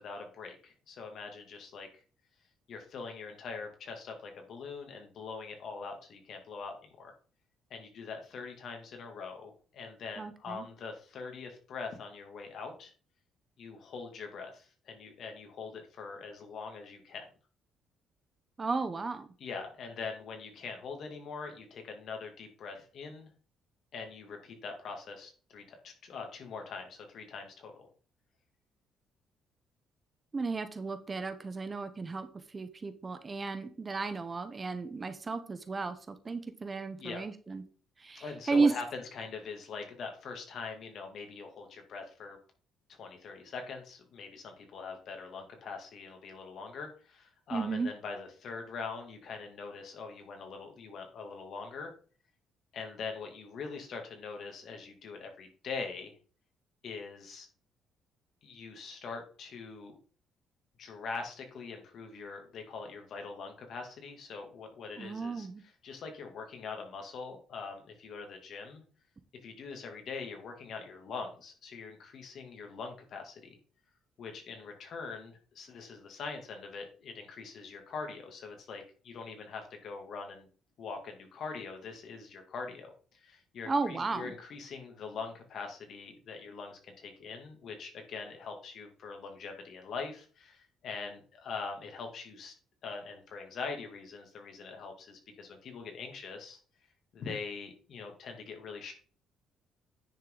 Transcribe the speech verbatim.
without a break. So imagine just like you're filling your entire chest up like a balloon and blowing it all out so you can't blow out anymore. And you do that thirty times in a row. And then okay. on the thirtieth breath on your way out, you hold your breath and you and you hold it for as long as you can. Oh, wow. Yeah, and then when you can't hold anymore, you take another deep breath in and you repeat that process three times, uh, two more times, so three times total. I'm going to have to look that up because I know it can help a few people and that I know of and myself as well. So thank you for that information. Yeah. And so and what happens kind of is like that first time, you know, maybe you'll hold your breath for twenty, thirty seconds. Maybe some people have better lung capacity. It'll be a little longer. Um, mm-hmm. And then by the third round, you kind of notice, oh, you went a little, you went a little longer. And then what you really start to notice as you do it every day is you start to drastically improve your, they call it your vital lung capacity. So what, what it is, oh. is just like you're working out a muscle. Um, if you go to the gym, if you do this every day, you're working out your lungs. So you're increasing your lung capacity, which in return, so this is the science end of it, it increases your cardio. So it's like, you don't even have to go run and walk and do cardio. This is your cardio. You're, oh, incre- wow. you're increasing the lung capacity that your lungs can take in, which again, it helps you for longevity in life. And um, it helps you, uh, and for anxiety reasons, the reason it helps is because when people get anxious, they, you know, tend to get really sh-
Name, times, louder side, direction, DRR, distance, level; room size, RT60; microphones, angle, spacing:
voice 1, 0.0-1.9 2.7-7.1 7.7-12.9 13.6-17.2 19.4-23.3 23.9-27.9 36.9-37.2 38.1-42.4 42.9-51.9 52.7-56.2 56.8-57.5 58.4-60.0 60.8-68.8 69.4-73.6 74.2-80.5 80.8-92.5 92.8-96.6 97.1-98.9, left 4 dB, 55° left, 4 dB, 2.8 m, -43 dB
voice 2, 10.2-10.7 18.6-19.3 30.3-37.6 38.0-38.7 47.5-47.9 65.0-65.6 83.6-84.3, right 4 dB, 25° right, 10 dB, 1.0 m, -33 dB
10.0 x 6.6 x 4.0 m, 0.40 s
cardioid pair, 130°, 0 cm